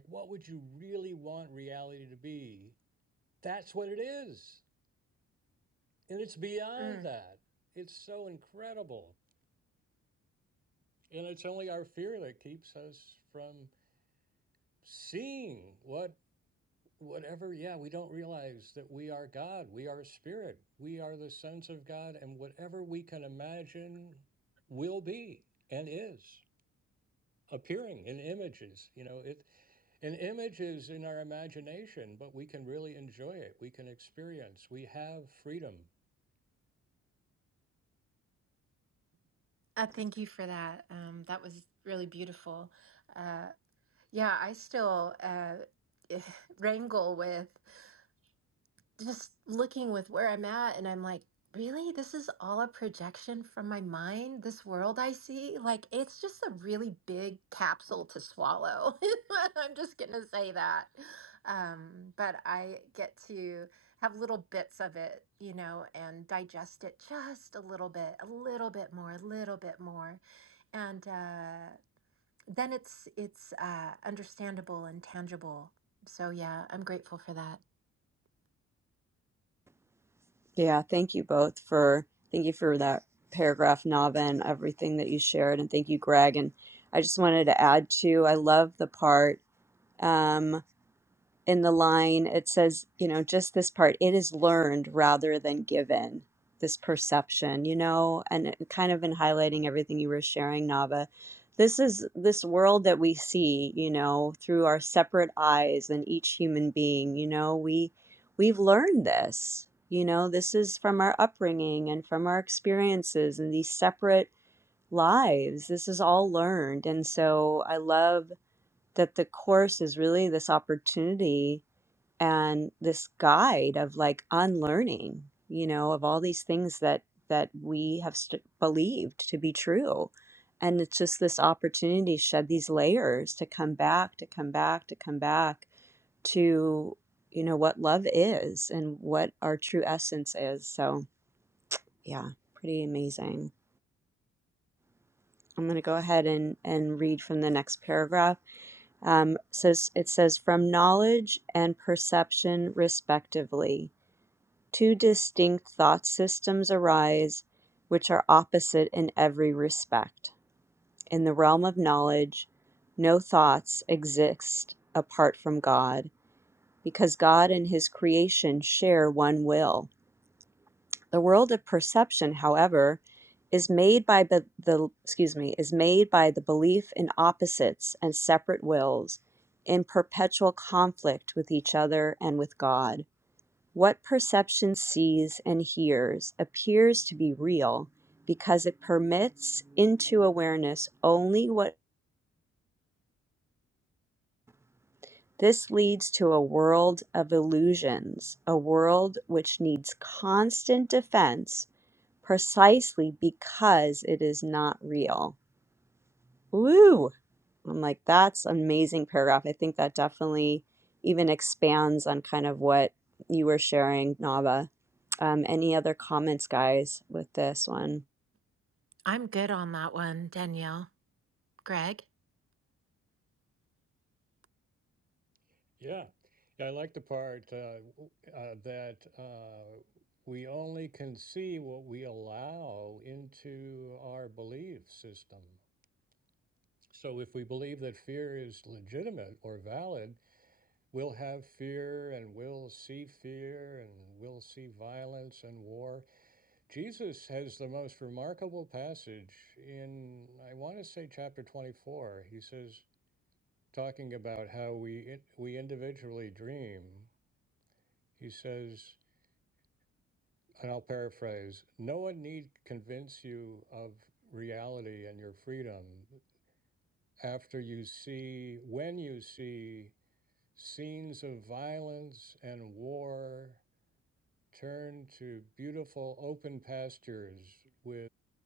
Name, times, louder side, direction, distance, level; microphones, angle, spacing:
voice 1, 0.0-2.7 3.4-4.6 6.1-7.4 7.7-9.1 11.1-13.7 14.8-16.2 17.0-24.2 24.7-25.4 25.7-26.4 27.5-35.9 225.8-229.8 230.3-235.6 236.9-240.6 240.9-252.8 253.7-257.1 258.2-259.0 260.5-266.2 267.2-269.9 270.6-273.6 274.5-278.1, right 4 dB, 30° right, 3.3 m, -43 dB
voice 2, 39.8-43.6 44.1-45.7 46.1-48.0 49.0-51.2 51.5-63.7 64.0-71.8 72.5-75.7 76.1-77.6 219.0-220.9 221.7-222.0, right 7 dB, 45° right, 1.9 m, -36 dB
voice 3, 80.6-82.0 82.3-83.0 83.3-86.5 86.9-89.4 90.0-90.6 91.5-96.2 96.6-107.9 108.4-109.6 109.9-114.3 114.9-118.3 119.0-121.6 122.2-125.2 125.5-127.0 127.3-130.1 130.6-134.1 134.4-135.5 136.2-136.9 137.3-141.1 142.1-142.3 142.6-143.5 145.6-153.9 154.7-157.4 157.9-160.1 161.1-162.4 163.0-164.6 164.9-166.0 166.9-169.9 171.1-173.0 173.5-179.2 179.7-183.0 183.8-187.9 188.3-191.7 195.4-201.6 202.3-205.3 206.5-207.1 207.6-210.6 211.0-212.9 213.3-214.7 215.2-218.0, right 3 dB, 10° right, 0.3 m, -26 dB
cardioid pair, 75°, 30 cm